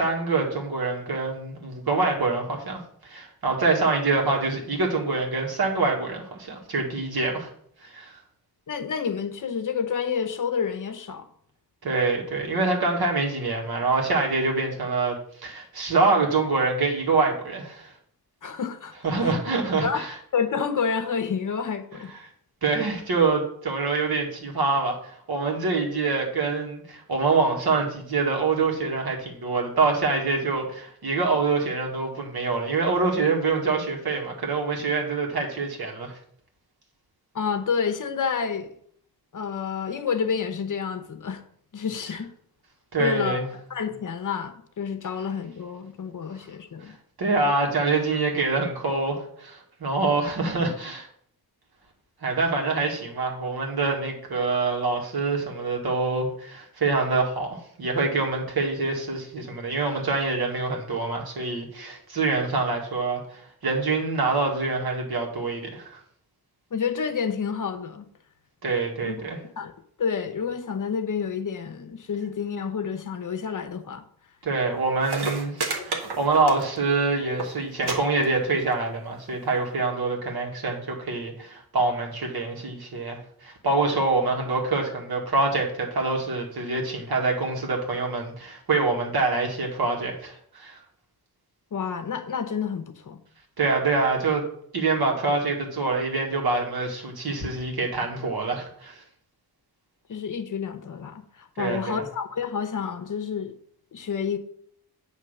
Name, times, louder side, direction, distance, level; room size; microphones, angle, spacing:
voice 1, 0.0-7.5 7.8-8.2 11.8-17.9 19.0-20.1 22.6-36.1 42.9-43.5 46.8-46.9 47.2-51.1 52.2-66.0 68.6-69.4 74.4-90.8 93.6-94.4 94.7-99.0 101.6-102.1, right 3 dB, 70° right, 1.9 m, -25 dB
voice 2, 8.7-11.3 18.4-19.0 19.2-19.3 19.8-20.0 20.3-22.1 37.3-38.7 39.3-41.4 41.7-42.3 43.0-43.4 43.7-46.9 66.7-68.1 69.0-69.2 69.6-69.7 70.0-74.0 75.8-75.9 91.7-93.2 100.1-103.5 103.9-104.4, left 6 dB, 55° left, 0.9 m, -29 dB
sound 1, 74.7-74.8 75.0-77.0 77.2-77.5 77.8-78.0 78.2-78.7 79.6-79.7, right 4 dB, 90° right, 1.4 m, -30 dB
8.9 x 3.3 x 6.5 m
wide cardioid pair, 130°, 39 cm